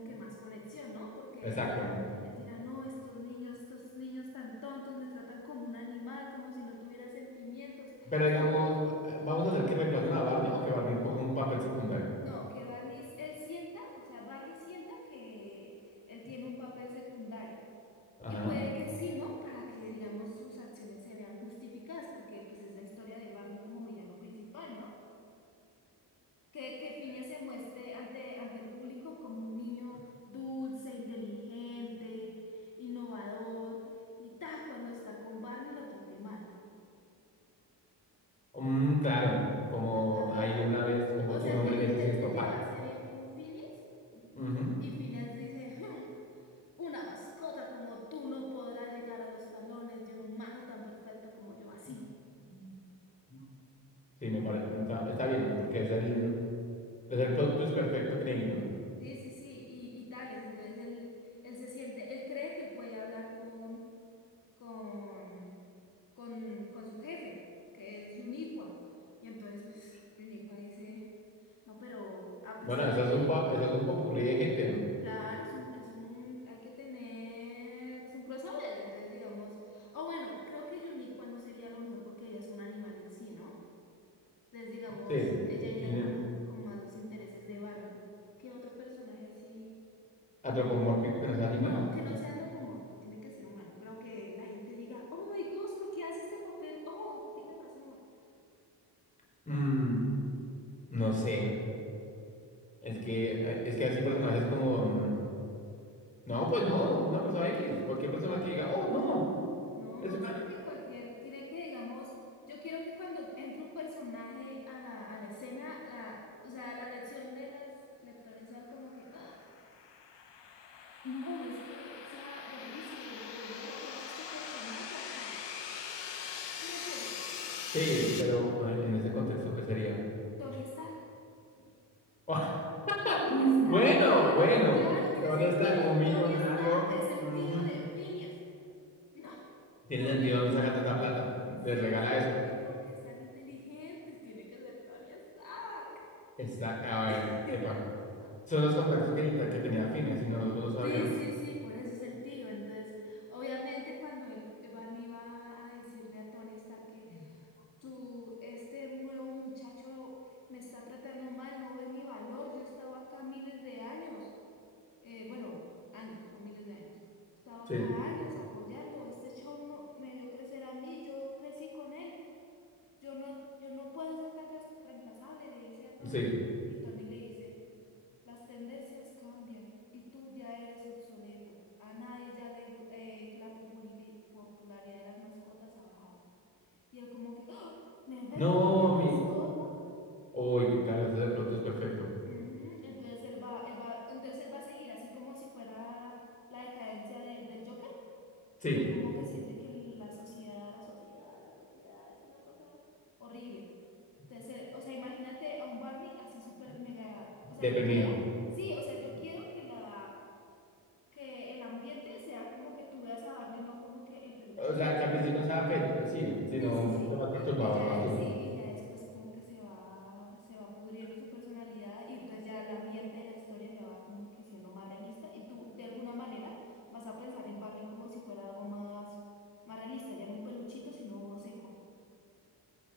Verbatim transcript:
que más conexión, ¿no? Porque Exacto. eh, dirán, no, estos niños, estos niños tan tontos me tratan como un animal, como si no tuviera sentimientos. Pero digamos, eh, vamos a hacer que reemplacen a Barney o que Barney coja un papel secundario. No, que Barney, s- él sienta, o sea, Barney sienta que él tiene un papel secundario. Y Ajá. puede que sirvan para que, digamos, sus acciones se vean justificadas, porque pues es la historia de Barney como villano principal, ¿no? Que, que Phineas se muestre ante, ante el público como un niño dulce, inteligente, innovador, y ta, cuando está con Barney lo trate mal. Mm, claro, como hay Ajá. una vez, como O su sea, nombre en el, en en la Papá. serie como Phineas, Ujú. y Phineas dice, "Hmm, una mascota como tú no podrá llegar a los talones de un humano tan perfecto como yo, así. Sí, me parece, está, está bien, porque es el, es el plot twist perfecto creído. Sí, sí, sí, y, y tales. Entonces él, él se siente, él cree que él puede hablar con, con, con, con su jefe, que es Uniqua. Y entonces, pues, Uniqua dice, no, pero a Bueno, pesar eso es un, de, pa- eso es un popurrí de gente, ¿no? claro, es un, es un, hay que tener, es un crossover. Entonces, digamos, o bueno, creo que Uniqua no sería lo mejor porque ella es un animal en sí, ¿no? Entonces, digamos, Sí, ella iría tiene con, con más los intereses de Barney. ¿Qué otro personaje así? antropomórfico que no sea animal. No, que no sea antropomorfo, tiene que ser humano, pero que la gente diga, oh my gosh, ¿por qué hace este papel? Oh, tiene razón. Mm, no sé, es que, es que así personajes como, mm, no, pues no, una persona X, cualquier persona que diga, oh, no, es No, yo creo una, que cualquier, tiene que, digamos, yo quiero que cuando entre un personaje a la, a la escena, la, o sea, la reacción de los lectores sea como que, "Ah, no, es que sea buenísimo, me gusta que hace este personaje así. ¿Quién sería? sí, pero en en ese contexto, ¿qué sería? Tony Stark. Tony Stark, Bueno, claro, bueno, claro, tiene ¿dónde está como sentido. Tony Stark millonario? es el tío Ujú. de Phineas. No, Tiene ¿por sentido qué? dónde saca tanta plata, le regala eso. Sí, porque es tan inteligente, tiene que ser Tony Stark. Está, a ver, epa, son los contactos que, que tenía Fines y nosotros lo Sí, sabíamos. sí, sí, por eso es el tío. Entonces, obviamente cuando el Barney va a decirle a Tony Stark que tú, este nuevo muchacho me está tratando mal, no ve mi valor, yo he estado acá miles de años. Eh, bueno, años, no miles de años. Estaba acá Sí, años apoyando, este show no, me vio crecer a mí, yo crecí con él. Yo no, yo no puedo ser tan res- reemplazable, le dice a Tony. sí. Y Tony le dice, las tendencias cambian y tú ya eres obsoleto. A nadie ya le, eh, la populi- popularidad de las mascotas ha bajado. Y él como que, ¡ah! ¿Neve tiene una No, mi. mascota? Uy, qué cara, ese de pronto es perfecto. Ujú. Entonces él va, él va, entonces él va a seguir así como si fuera la decadencia del, del Joker. Él Sí, como que siente que la sociedad, la sociedad, la sociedad es una cosa horrible. Entonces, él- o sea, imagínate a un Barney así súper mega, o sea, yo quiero, deprimido. sí, o sea, yo quiero que la, que el ambiente sea como que tú veas a Barney no como que el O peluchito. sea, que al principio estaba feliz, sí, Sí, sino sí, un poco sí. más Y perturbador, más ya, sí, bien. y ya después como que se va, se va pudriendo su personalidad y entonces ya el ambiente de la historia ya va como que siendo más realista y tú de alguna manera vas a pensar en Barney como si fuera algo más, más realista, ya no un peluchito, sino uno seco.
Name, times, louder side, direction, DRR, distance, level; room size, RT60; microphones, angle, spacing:
voice 1, 0.0-1.9 2.2-8.6 12.2-17.6 18.3-24.9 26.5-33.8 34.2-36.4 39.9-40.7 41.3-43.7 44.8-46.1 46.8-52.1 59.0-63.8 64.6-65.5 66.1-67.4 67.7-68.7 69.2-71.1 71.7-73.3 75.0-83.6 84.5-88.0 88.4-89.7 91.6-98.0 109.7-112.1 112.5-117.7 118.0-119.4 121.0-125.3 126.6-127.2 130.4-131.0 133.0-138.3 139.1-139.4 140.0-140.4 141.7-142.1 142.4-145.9 147.0-147.8 148.2-148.3 150.2-150.4 150.8-157.5 157.8-164.3 165.0-165.7 165.9-167.0 167.5-172.3 173.0-176.2 176.7-177.5 178.2-186.2 186.9-187.8 188.1-189.7 192.3-196.2 196.5-197.9 198.7-202.8 203.2-203.7 204.3-208.1 208.5-210.1 211.1-215.3 216.6-229.2 229.6-231.7, left 2 dB, 50° left, -2 dB, 3.2 m, -43 dB
voice 2, 1.4-1.9 8.1-12.1 18.2-18.6 38.5-39.4 39.7-42.5 44.3-44.8 52.5-52.7 54.2-56.3 57.1-58.6 72.7-74.8 85.1-85.2 85.8-86.1 90.4-91.7 92.1-92.2 99.5-100.0 100.9-101.5 102.8-105.1 106.3-109.2 110.0-110.3 127.7-130.0 132.3-132.6 132.9-134.8 135.2-136.8 137.2-137.6 139.9-142.4 146.4-147.2 147.5-147.7 148.5-151.1 157.1-157.2 167.7-167.9 176.0-176.3 188.4-189.2 190.3-192.1 198.6-198.8 207.6-208.1 214.6-218.2, left 1 dB, 15° left, -2 dB, 5.7 m, -30 dB
sound 1, 119.2-128.2, left 8 dB, 80° left, 2.2 m, -42 dB
22.5 x 14.5 x 9.4 m, 2.5 s
wide cardioid pair, 175°, 42 cm